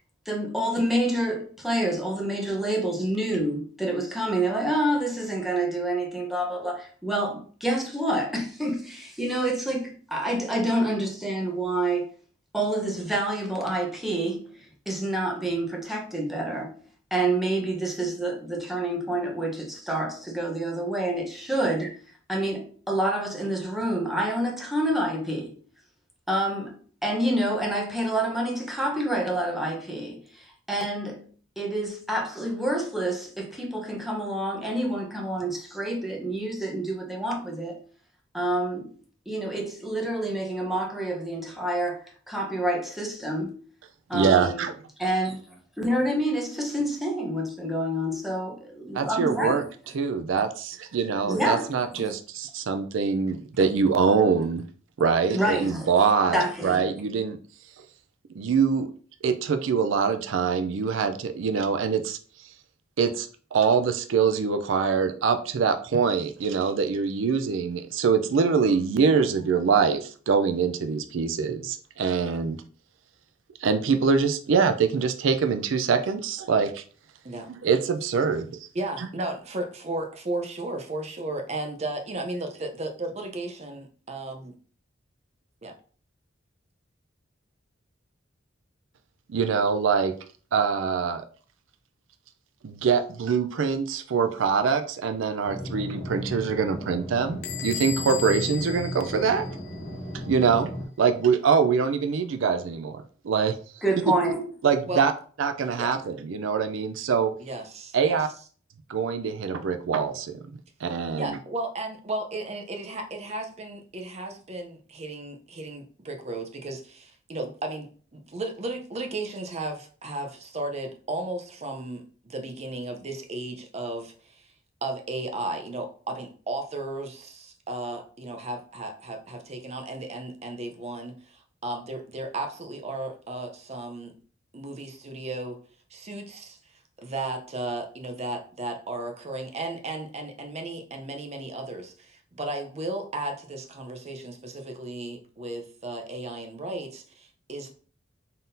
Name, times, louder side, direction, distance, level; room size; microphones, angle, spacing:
voice 1, 0.3-12.1 12.5-14.5 14.9-16.7 17.1-21.9 22.3-25.6 26.3-31.2 31.6-37.8 38.3-39.0 39.3-43.6 44.1-44.6 45.0-49.6 51.3-52.1 53.6-53.7 55.3-56.1 56.3-56.9 103.8-104.4, right 1 dB, ahead, 0.8 m, -28 dB
voice 2, 44.1-44.7 48.9-49.6 49.9-54.6 55.0-57.4 58.4-58.9 59.2-62.2 63.0-72.6 73.6-76.8 77.6-78.5 89.3-90.1 90.5-91.2 92.6-99.4 100.3-100.7 101.0-103.5 104.6-105.1 105.4-107.3 107.9-108.3 108.9-110.4 110.8-111.4, right 5 dB, 85° right, 0.4 m, -24 dB
voice 3, 78.7-84.5 85.6-85.7 104.9-105.0 105.7-105.9 107.4-108.2 111.1-124.5 124.8-134.1 134.5-135.6 135.9-136.6 137.0-147.7, right 2 dB, 35° right, 0.6 m, -34 dB
sound 1, 95.4-100.9, equal, 55° right, 2.0 m, -35 dB
Bell / Squeak, 97.4-99.9, left 10 dB, 60° left, 0.4 m, -36 dB
4.0 x 3.7 x 2.6 m
head